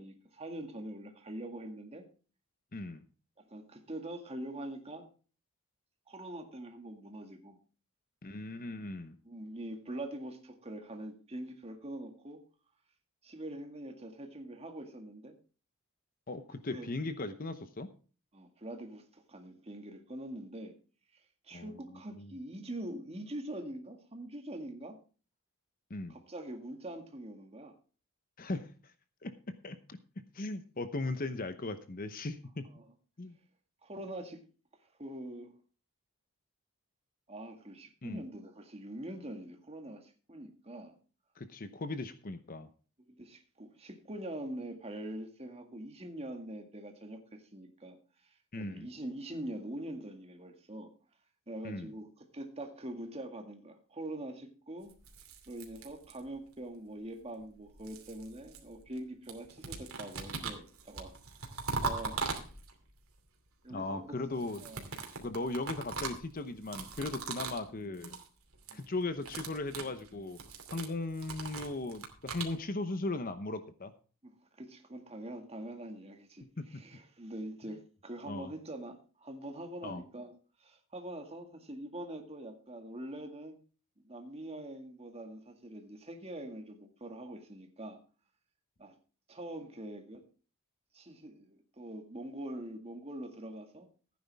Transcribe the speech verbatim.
사 년 전에 원래 가려고 했는데 음, 약간 그때도 가려고 하니까 코로나 때문에 한번 무너지고 음, 음, 음, 이 블라디보스토크를 가는 비행기표를 끊어놓고 시베리아 횡단열차 탈 준비를 하고 있었는데 어, 그때 그 비행기까지 끊었었어? 어, 블라디보스토크 가는 비행기를 끊었는데 어, 출국하기 이 주 이 주 전인가 삼 주 전인가 음. 갑자기 문자 한 통이 오는 거야. 어떤 문자인지 알 것 같은데, 씨. 어, 코로나 십구 아, 그리고 음, 십구 년도네. 벌써 육 년 전이네. 코로나가 십구니까. 그치. 코비드 십구니까. 그때 십구, 십구 년에 발생하고 이십 년에 내가 전역했으니까 그러면 음, 이십, 이십 년, 오 년 전이네 벌써. 음, 그래가지고 그때 딱 그 문자를 받은 거야. 코로나 십구로 인해서 감염병 뭐 예방 뭐 그것 때문에 어, 비행기표가 취소됐다고 이제 어, 여기서 어, 한번 그래도, 어, 그 너 여기서 갑자기 티적이지만, 그래도 그나마 그, 그쪽에서 취소를 해줘가지고, 항공료, 항공 취소 수수료는 안 물었겠다. 그치 그건 당연 당연한 이야기지. 근데 이제 그 한 번 어, 했잖아. 한 번 하고 어, 나니까 하고 나서 사실 이번에도 약간 원래는 남미 여행보다는 사실은 이제 세계 여행을 좀 목표로 하고 있으니까 아, 처음 계획은 시, 또 몽골 몽골로 들어가서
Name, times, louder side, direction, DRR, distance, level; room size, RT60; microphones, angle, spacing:
voice 1, 0.0-2.0 3.4-5.1 6.1-7.6 9.2-12.4 13.2-15.4 16.7-16.9 18.3-20.7 21.4-25.0 26.1-27.7 32.8-32.9 33.8-34.4 34.8-35.5 37.3-41.0 43.1-48.0 48.2-50.9 51.5-54.9 55.5-61.1 61.4-62.3 63.6-64.2 64.6-65.0 68.7-68.9 74.2-74.3 74.6-80.3 80.6-83.6 84.0-88.0 88.8-88.9 89.3-90.2 90.9-93.9, right 1 dB, 25° right, 4 dB, 2.0 m, -44 dB
voice 2, 2.7-3.0 8.2-9.2 16.3-17.9 21.5-21.8 22.1-22.4 25.9-26.2 28.4-28.9 29.2-29.3 29.6-30.0 30.3-32.7 33.2-33.4 38.0-38.2 41.4-42.7 48.5-48.9 51.6-51.9 63.7-64.6 65.2-68.2 68.7-70.4 70.7-73.9 76.6-76.7 78.3-78.5 79.8-80.0, left 2 dB, 40° left, 10 dB, 0.9 m, -38 dB
sound 1, 54.9-56.5 57.4-59.0 59.3-62.9 64.3-67.7 67.9-68.3 68.5-68.8 69.1-72.5, right 4 dB, 70° right, 2.7 m, -40 dB
15.0 x 9.5 x 3.5 m, 0.37 s
head